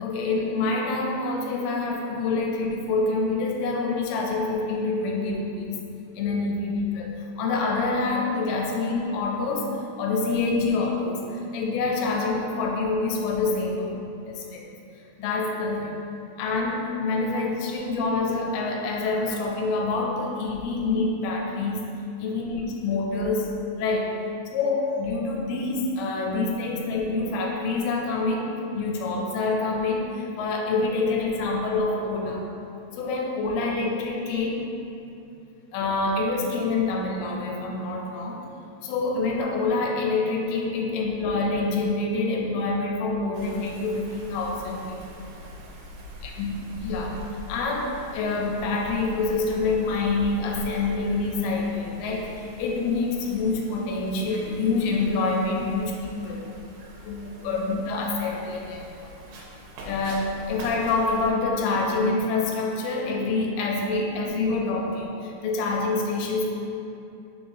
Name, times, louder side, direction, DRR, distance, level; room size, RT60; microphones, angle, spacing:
voice 1, 0.0-5.7 6.1-13.9 14.2-14.7 15.2-15.9 16.4-21.8 22.2-23.5 23.8-24.1 24.5-28.5 28.7-32.5 32.9-34.6 35.7-38.4 38.8-45.0 46.2-47.1 47.5-56.5 57.0-59.1 59.8-66.5, left 3 dB, 85° left, -1 dB, 2.6 m, -26 dB
Wind, 43.3-61.3, equal, 85° right, 2.7 m, -43 dB
6.0 x 5.5 x 3.0 m, 2.7 s
omnidirectional pair, 4.5 m